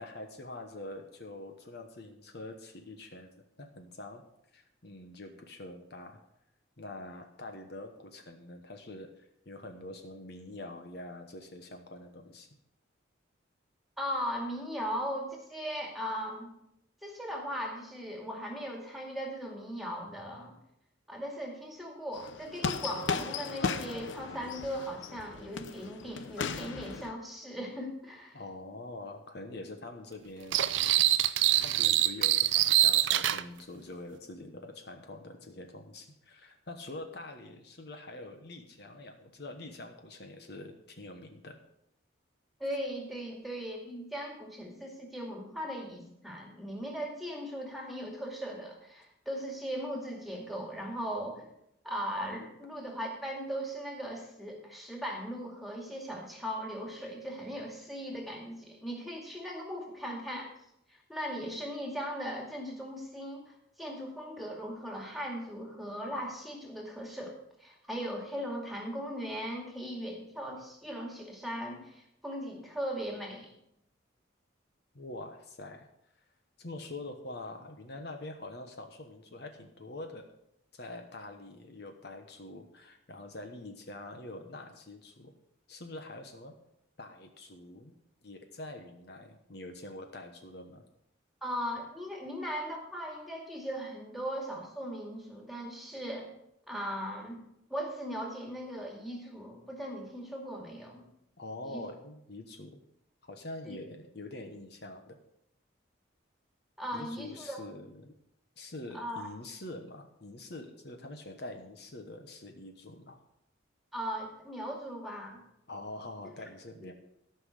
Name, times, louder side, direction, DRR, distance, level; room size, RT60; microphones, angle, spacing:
voice 1, 0.0-3.3 3.6-4.2 4.5-6.2 6.8-12.5 28.3-30.7 31.0-31.1 31.6-41.6 74.9-75.9 76.6-80.2 80.7-85.3 85.7-86.5 87.0-87.9 88.2-90.8 101.4-102.8 103.2-105.2 106.9-108.1 108.6-113.2 115.7-116.9, left 2 dB, 55° left, 5 dB, 1.1 m, -45 dB
voice 2, 14.0-16.5 17.0-20.5 21.1-28.4 42.6-51.5 51.8-60.5 60.9-73.5 91.4-96.3 96.7-97.4 97.7-101.1 101.6-101.8 103.7-103.8 106.8-107.6 108.9-109.3 113.9-115.4 116.8-116.9, equal, ahead, 0 dB, 2.2 m, -38 dB
sound 1, 22.1-27.1, left 5 dB, 75° left, 0.7 m, -36 dB
sound 2, 30.5-33.4, right 13 dB, 75° right, 0.5 m, -25 dB
13.5 x 5.7 x 6.4 m, 0.78 s
head